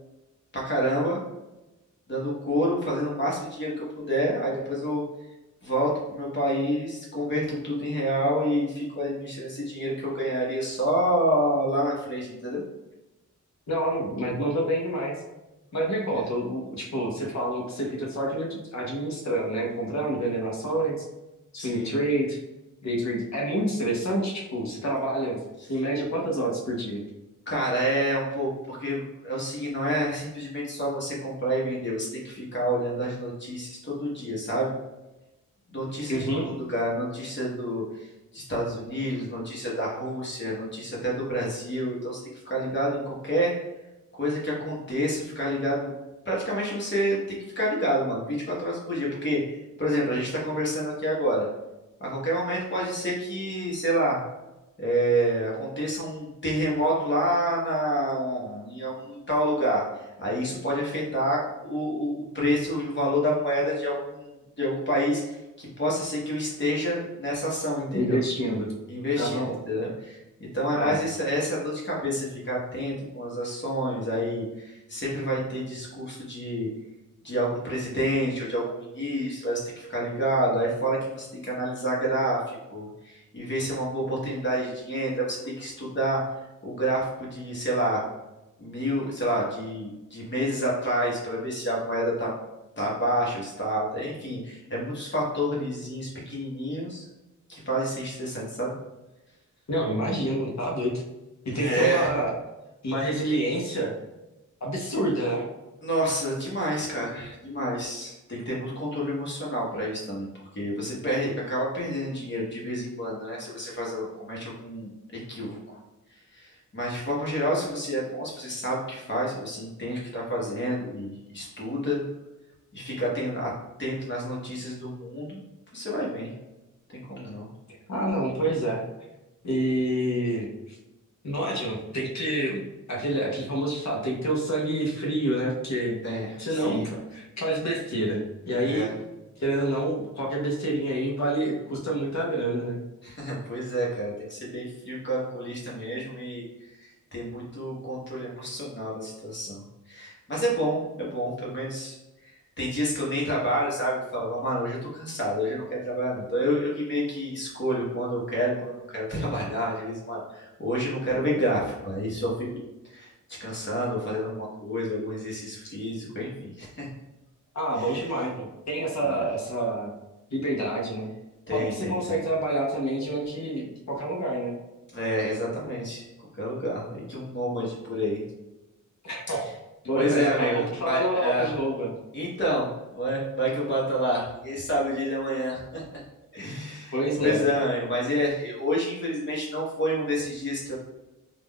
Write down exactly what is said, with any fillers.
pra caramba, dando couro, fazendo o máximo de dinheiro que eu puder, aí depois eu volto pro meu país, converto tudo em real e fico administrando esse dinheiro que eu ganharia só lá na frente, entendeu? Não, mas manda bem demais. Mas me conta, o- o- tipo, você falou que você fica só admi- administrando, né? Comprando, vendendo ações, swing trade, day trade. É muito estressante, tipo, você trabalha em média quantas horas por dia? Cara, é um pouco, porque é o seguinte, não é simplesmente só você comprar e vender, você tem que ficar olhando as notícias todo dia, sabe? Notícia de todo Uhum. lugar, notícia do, dos Estados Unidos, notícia da Rússia, notícia até do Brasil, então você tem que ficar ligado em qualquer coisa que aconteça, ficar ligado. Praticamente você tem que ficar ligado, mano, vinte e quatro horas por dia, porque, por exemplo, a gente está conversando aqui agora. A qualquer momento pode ser que, sei lá, é, aconteça um terremoto lá na, em algum tal lugar. Aí isso pode afetar o, o o preço e o valor da moeda de algum, de algum país que possa ser que eu esteja nessa ação, entendeu? Investindo. Investindo, Aham. entendeu? Então é mais É. essa, essa dor de cabeça, ficar atento com as ações, aí sempre vai ter discurso de, de algum presidente ou de algum ministro, aí você tem que ficar ligado, aí fora que você tem que analisar gráfico e ver se é uma boa oportunidade de dinheiro, aí você tem que estudar o gráfico de, sei lá, mil, sei lá, de, de meses atrás para ver se a moeda tá, tá baixa, ou está alta, enfim, é muitos fatores pequenininhos que fazem ser estressante, sabe? Não, imagino, tá doido. E tem que ter É, uma, uma resiliência absurda, né? nossa, demais, cara, demais. Tem que ter muito controle emocional pra isso também, porque você perde, acaba perdendo dinheiro de vez em quando, né? Se você faz, comete algum equívoco. Mas de forma geral, se você é bom, se você sabe o que faz, se você entende o que está fazendo e estuda e fica atento, atento nas notícias do mundo, você vai bem. Não tem como não. Ah, não, pois é. E não adianta, tem que ter aquele, aquele famoso ditado, tem que ter o sangue frio, né? Porque É, senão sim, faz besteira. E é. aí, querendo ou não, qualquer besteirinha aí vale, custa muita grana, né? Pois é, cara, tem que ser bem frio e calculista mesmo e ter muito controle emocional da situação. Mas é bom, é bom, pelo menos tem dias que eu nem trabalho, sabe? Eu falo, mano, hoje eu tô cansado, hoje eu não quero trabalhar não. Então eu, eu que meio que escolho quando eu quero, quando eu não quero trabalhar. Às vezes, mano, hoje eu não quero ver gráfico, aí só fico descansando, fazendo alguma coisa, algum exercício físico, enfim. Ah, bom demais, pô. Tem essa, essa liberdade, né? Fora que Tem, você tem, consegue tem. trabalhar também de onde, de qualquer lugar, né? É, exatamente, qualquer lugar, meio que um nômade por aí. Pois Pois é, é, amigo. vamos falar Mas, da Europa é, de novo, mano. então, vai, vai que eu bato lá. Ninguém sabe o dia de amanhã. Pois Pois é. é, amigo. Mas é, hoje, infelizmente, não foi um desses dias que eu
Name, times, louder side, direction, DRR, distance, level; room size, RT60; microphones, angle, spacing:
voice 1, 0.5-1.2 2.1-5.0 5.6-12.6 16.1-16.2 21.6-21.9 27.5-34.7 35.7-42.2 42.4-43.5 44.1-45.9 46.2-51.5 52.0-54.2 54.8-68.2 68.9-70.2 70.5-76.7 77.2-86.2 86.6-88.0 88.6-92.3 92.8-97.1 97.5-98.7 101.5-102.1 105.8-110.3 110.5-114.9 115.3-115.8 116.3-122.0 122.7-123.5 123.8-125.4 125.7-126.3 127.1-127.5 136.0-136.9 138.6-138.9 143.0-146.4 146.8-149.6 149.9-152.0 152.6-162.5 162.9-163.1 163.4-166.9 167.7-168.1 169.1-169.2 171.5-172.2 174.9-176.1 176.3-178.2 179.9-181.5 182.1-182.7 182.9-186.0 186.3-190.8, equal, 35° left, -4 dB, 1.0 m, -28 dB
voice 2, 13.7-15.1 15.7-21.0 21.5-22.4 22.8-25.4 25.7-27.0 36.1-36.5 67.9-68.7 69.2-69.5 70.7-71.0 99.7-100.9 101.4-102.3 102.8-103.9 104.6-105.5 127.9-128.8 129.4-130.8 131.2-132.6 132.9-136.0 136.4-138.9 139.4-142.8 167.5-169.9 170.3-171.1 171.5-174.5 179.0-179.5 179.8-181.9 186.9-187.4, right 1 dB, 60° left, -1 dB, 0.8 m, -28 dB
3.5 x 2.4 x 2.2 m, 0.98 s
wide cardioid pair, 100°, 31 cm